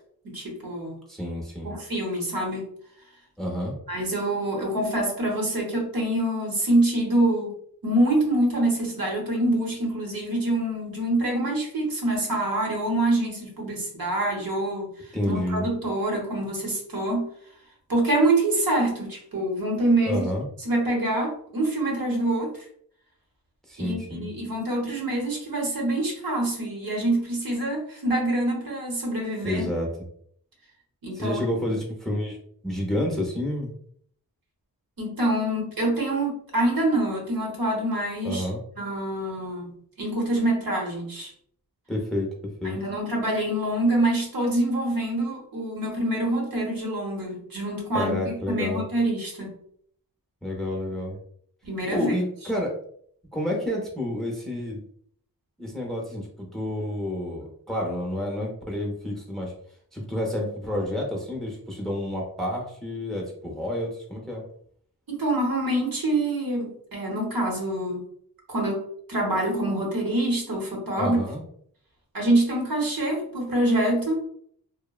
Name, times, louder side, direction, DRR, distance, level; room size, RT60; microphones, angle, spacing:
voice 1, 0.2-1.0 1.6-2.7 3.9-7.5 7.8-14.9 15.3-17.3 17.9-20.3 20.6-22.5 23.8-29.7 31.0-31.4 35.0-38.5 38.8-39.7 40.0-41.3 42.6-49.5 51.6-52.2 65.1-68.0 68.5-68.8 69.1-71.2 72.1-74.2, right 1 dB, 70° right, 0 dB, 0.9 m, -25 dB
voice 2, 1.1-1.8 3.4-3.8 15.1-15.6 20.1-20.5 23.7-24.3 29.4-29.9 31.1-32.4 32.6-33.7 38.2-38.6 41.9-42.8 47.9-48.8 50.4-51.2 51.9-52.7 53.3-54.8 55.6-59.5 59.9-64.4 71.0-71.4, left 1 dB, ahead, -1 dB, 0.5 m, -29 dB
2.9 x 2.0 x 2.3 m, 0.63 s
wide cardioid pair, 85°, 37 cm